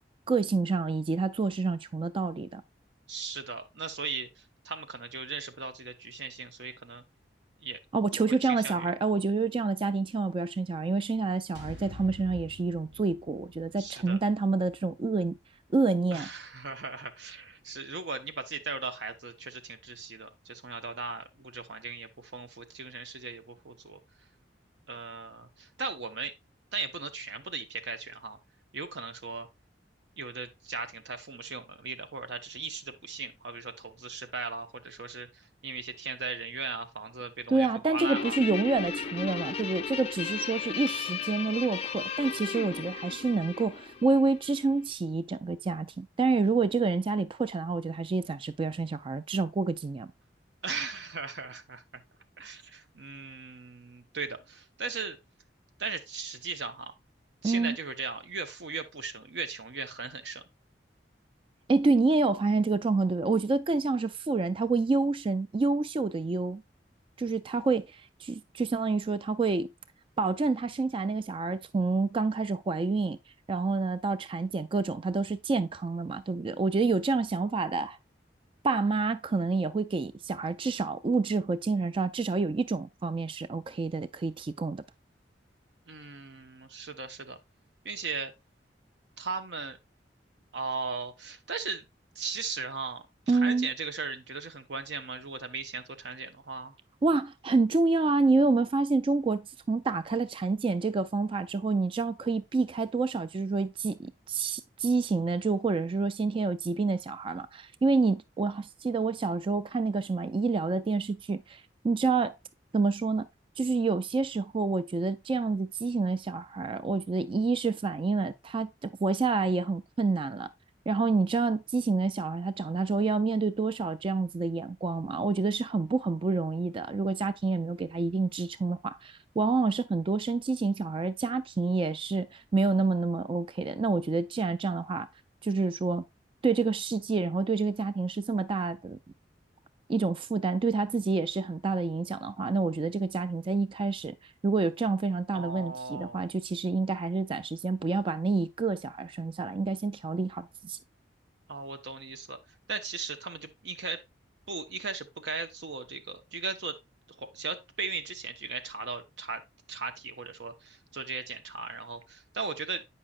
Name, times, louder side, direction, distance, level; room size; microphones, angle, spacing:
voice 1, 0.3-2.6 7.9-15.4 15.7-16.3 37.5-50.1 57.4-57.8 61.7-66.6 67.2-69.7 70.2-73.2 73.5-78.0 78.6-84.8 93.3-93.7 97.0-112.4 112.7-113.3 113.6-120.5 120.9-135.1 135.4-136.0 136.4-139.0 139.9-144.1 144.4-150.8, right 3 dB, 30° right, 0.3 m, -28 dB
voice 2, 3.1-7.0 7.6-7.8 8.4-8.9 13.8-14.2 16.1-24.0 24.9-26.3 26.7-28.4 28.7-29.5 30.2-38.4 50.6-52.0 52.4-55.2 55.8-56.9 57.4-60.4 85.9-87.4 87.8-88.3 89.2-89.8 90.5-91.8 92.1-96.8 145.3-146.3 151.5-152.4 152.7-154.0 154.5-156.8 157.1-159.4 159.7-162.8, right 4 dB, 90° right, 0.9 m, -37 dB
sound 1, 11.5-15.8, left 2 dB, 70° right, 2.8 m, -48 dB
Guitar, 38.0-44.7, left 6 dB, 35° left, 0.4 m, -35 dB
8.7 x 5.5 x 2.4 m
head